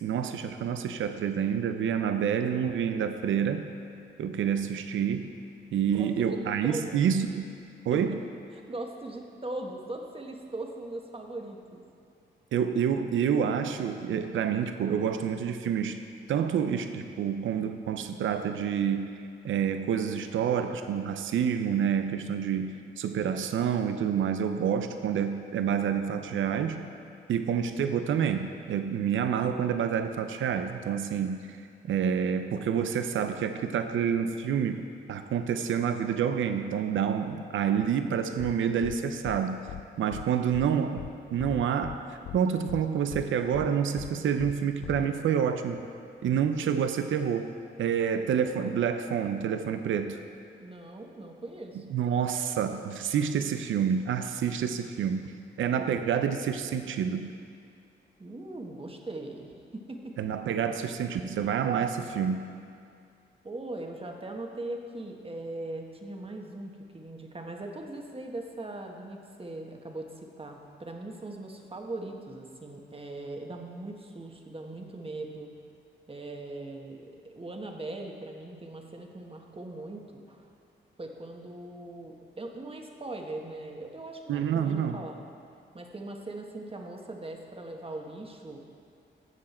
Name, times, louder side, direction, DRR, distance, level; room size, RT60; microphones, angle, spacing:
voice 1, 0.0-3.7 4.2-5.3 5.7-7.5 7.8-8.2 12.5-16.0 16.3-19.1 19.4-26.8 27.3-31.4 31.8-39.6 40.0-41.0 41.3-41.9 42.3-45.8 46.2-47.5 47.8-50.2 51.7-55.3 55.6-57.3 60.2-62.4 84.3-85.0, right 8 dB, 80° right, 8 dB, 0.6 m, -28 dB
voice 2, 6.0-6.4 6.6-7.0 7.9-8.0 8.5-11.8 40.0-40.3 50.6-52.0 55.8-56.0 58.2-60.1 63.4-75.5 76.1-80.5 81.0-85.2 85.7-88.6, right 2 dB, 30° right, 2 dB, 1.5 m, -40 dB
sound 1, 38.4-38.5 38.8-39.0 39.2-39.4 39.7-39.8 40.1-40.2 40.5-40.7 41.0-41.1 41.4-42.0 42.2-42.4 42.7-42.8 43.1-43.2 43.5-43.7 44.0-44.1 44.4-44.5 44.8-45.1, left 14 dB, 85° left, 0.4 m, -39 dB
13.0 x 7.7 x 4.4 m, 2.3 s
cardioid pair, 60°, 20 cm